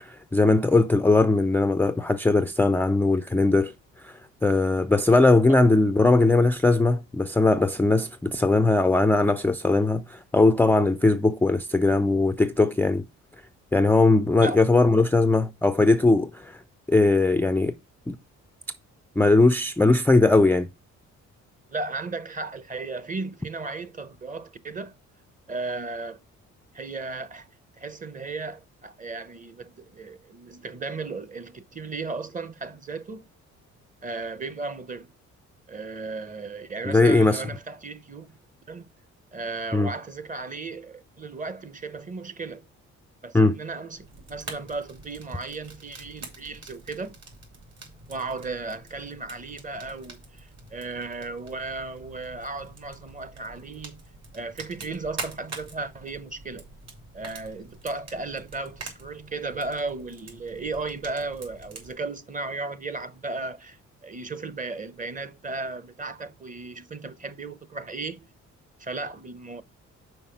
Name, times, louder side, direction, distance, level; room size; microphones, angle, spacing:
voice 1, 0.0-3.7 4.0-4.1 4.4-13.0 13.7-16.6 16.9-17.7 18.1-18.2 19.2-20.7 36.9-37.4 39.7-39.9 43.3-43.6, left 2 dB, 5° left, 0.3 m, -20 dB
voice 2, 21.7-24.9 25.5-26.2 26.7-27.5 27.8-33.3 34.0-35.1 35.7-38.3 38.7-38.9 39.3-42.6 43.2-47.2 48.1-54.0 54.3-56.7 57.1-68.3 68.8-69.6, right 3 dB, 25° right, 0.8 m, -35 dB
Fire, 43.9-61.9, right 3 dB, 60° right, 3.0 m, -45 dB
5.7 x 4.6 x 5.7 m
cardioid pair, 90°, 30 cm